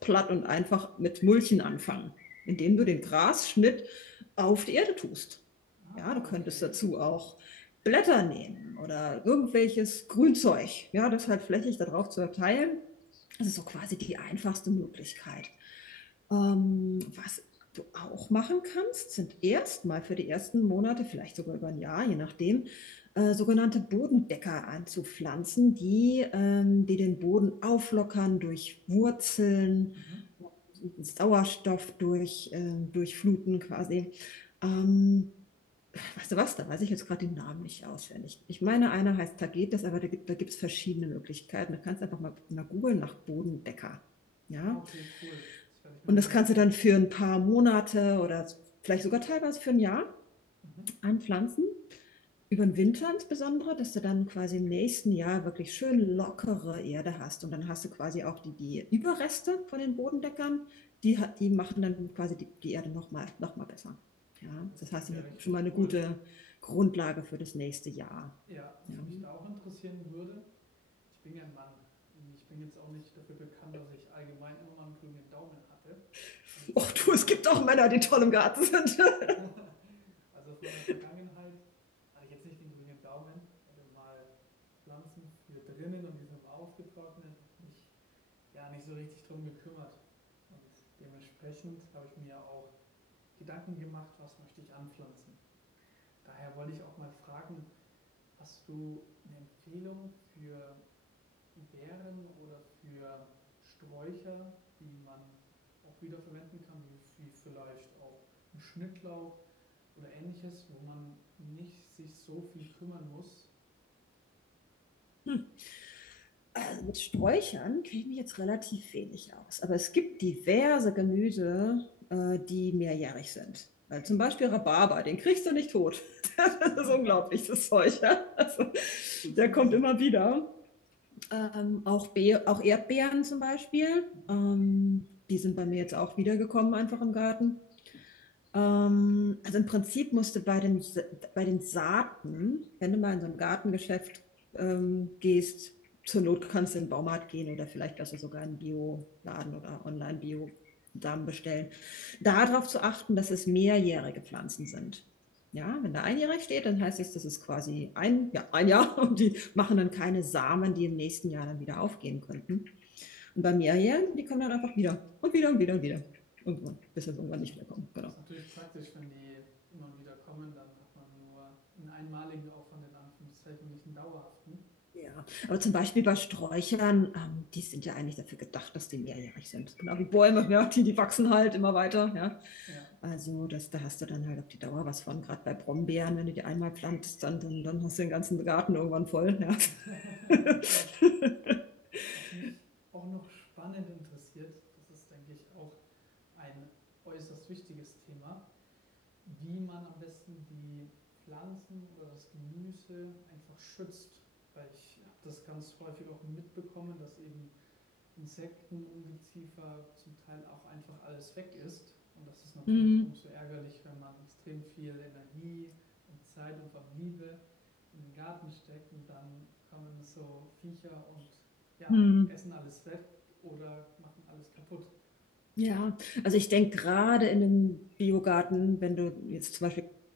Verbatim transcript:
platt und einfach mit Mulchen anfangen, indem du den Grasschnitt auf die Erde tust. Ja, du könntest dazu auch Blätter nehmen oder irgendwelches Grünzeug, ja, das halt flächig darauf zu verteilen. Das ist so quasi die einfachste Möglichkeit. Ähm, was du auch machen kannst, sind erstmal für die ersten Monate, vielleicht sogar über ein Jahr, je nachdem, äh, sogenannte Bodendecker anzupflanzen, die, ähm, die den Boden auflockern durch Wurzeln, mhm. Sauerstoff durch, äh, durchfluten quasi. Ähm, weißt du was, da weiß ich jetzt gerade den Namen nicht auswendig. Ich meine, einer heißt Tagetes, aber da gibt da gibt es verschiedene Möglichkeiten. Da kannst du einfach mal, mal googeln nach Bodendecker. Ja? Okay, cool. Und das kannst du dann für ein paar Monate oder vielleicht sogar teilweise für ein Jahr mhm. anpflanzen. Über den Winter insbesondere, dass du dann quasi im nächsten Jahr wirklich schön lockere Erde hast. Und dann hast du quasi auch die, die Überreste von den Bodendeckern, die, die machen dann quasi die, die Erde nochmal noch mal besser. Ja, das heißt, ja, schon mal eine cool. gute Grundlage für das nächste Jahr. Ja, was ja. mich auch interessieren würde, ich bin ja ein Mann. Ich bin jetzt auch nicht dafür bekannt, dass ich allgemein immer einen grünen Daumen hatte. Och du, es gibt auch Männer, die toll im Garten sind. Also von der Vergangenheit hatte ich jetzt nicht den grünen Daumen. Ich hatte mal Pflanzen für drinnen und die sind ausgetrocknet. Mich ja nicht so richtig drum gekümmert. Und dementsprechend habe ich mir auch Gedanken gemacht, was möchte ich anpflanzen. Daher wollte ich auch mal fragen, hast du eine Empfehlung für Beeren oder für Sträucher, die man auch wiederverwenden kann, wie, wie vielleicht auch ein Schnittlauch oder ähnliches, wo man nicht sich so viel kümmern muss? Hm. Also mit Sträuchern kenne ich mich jetzt relativ wenig aus, aber es gibt diverse Gemüse, äh, die mehrjährig sind. Weil zum Beispiel Rhabarber, den kriegst du nicht tot. Das ist unglaublich, das Zeug. Ja? Also, der kommt immer wieder. Ähm, auch, Be auch Erdbeeren zum Beispiel, ähm, die sind bei mir jetzt auch wiedergekommen einfach im Garten. Ähm, also im Prinzip musst du bei den, bei den Saaten, wenn du mal in so ein Gartengeschäft ähm, gehst, zur Not kannst du in den Baumarkt gehen oder vielleicht kannst du sogar einen Bioladen oder Online-Bio-Samen bestellen. Darauf zu achten, dass es mehrjährige Pflanzen sind. Ja, wenn da einjährig steht, dann heißt es, das ist quasi ein, ja, ein Jahr und die machen dann keine Samen, die im nächsten Jahr dann wieder aufgehen könnten. Und bei mehrjährigen, die kommen dann einfach wieder und wieder und wieder und wieder. Irgendwann, bis es irgendwann nicht mehr kommt. Genau. Das ist natürlich praktisch, wenn die immer wieder kommen, dann hat man nur einen einmaligen Aufwand in Anführungszeichen und nicht einen dauerhaften. Ja, aber zum Beispiel bei Sträuchern, ähm, die sind ja eigentlich dafür gedacht, dass die mehrjährig sind. Genau wie Bäume, ja, die, die wachsen halt immer weiter. Ja. Ja. Also das, da hast du dann halt auf die Dauer was von. Gerade bei Brombeeren, wenn du die einmal pflanzt, dann, dann, dann hast du den ganzen Garten irgendwann voll. Ja. Was mich auch noch spannend interessiert, das ist, denke ich, auch ein äußerst wichtiges Thema, wie man am besten die Pflanzen oder das Gemüse einfach schützt. Weil ich habe das ganz häufig auch mitbekommen, dass eben Insekten, Ungeziefer zum Teil auch einfach alles weg ist. Und das ist natürlich mhm. umso ärgerlich, wenn man extrem viel Energie und Zeit und auch Liebe in den Garten steckt und dann kommen so Viecher und ja, mhm. essen alles weg oder machen alles kaputt. Ja, also ich denke gerade in einem Biogarten, wenn du jetzt zum Beispiel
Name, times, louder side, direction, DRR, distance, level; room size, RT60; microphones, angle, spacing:
voice 1, 0.0-5.3 6.0-12.8 13.4-16.0 16.3-17.4 17.7-29.9 30.8-35.3 35.9-44.0 44.5-44.8 46.1-48.5 48.8-50.1 51.0-51.7 52.5-60.6 61.0-63.9 64.4-66.1 66.6-68.3 68.9-69.2 76.2-79.4 80.6-80.8 115.3-116.2 116.5-121.8 122.1-123.6 123.9-127.4 127.7-130.5 131.3-135.0 135.3-137.5 137.9-138.1 138.5-141.1 141.4-144.0 144.5-145.7 146.0-150.5 150.9-155.0 155.5-162.6 163.0-166.0 166.5-168.1 175.0-182.7 183.0-189.7 190.3-191.6 191.9-192.5 212.7-213.1 221.9-222.3 225.6-229.8, left 4 dB, 40° left, 12 dB, 0.3 m, -29 dB
voice 2, 5.8-6.8 29.9-30.2 44.6-46.7 50.6-50.9 64.6-66.0 68.5-70.5 71.2-71.8 72.1-76.0 76.5-77.4 78.0-78.4 79.4-81.6 82.1-84.3 84.9-88.3 88.5-90.0 90.5-92.7 93.4-95.3 95.8-97.8 98.3-100.8 101.5-103.3 103.6-105.4 105.8-108.2 108.5-109.6 109.9-113.5 124.2-124.3 126.6-127.5 129.2-129.8 134.1-134.4 167.2-167.6 168.0-174.6 182.7-182.9 189.7-190.9 192.1-192.6 192.9-196.7 197.0-200.9 201.2-204.2 204.5-207.9 208.2-221.5 221.8-223.1 223.4-224.9, equal, 45° right, 3 dB, 1.6 m, -50 dB
10.5 x 3.6 x 6.5 m, 0.75 s
head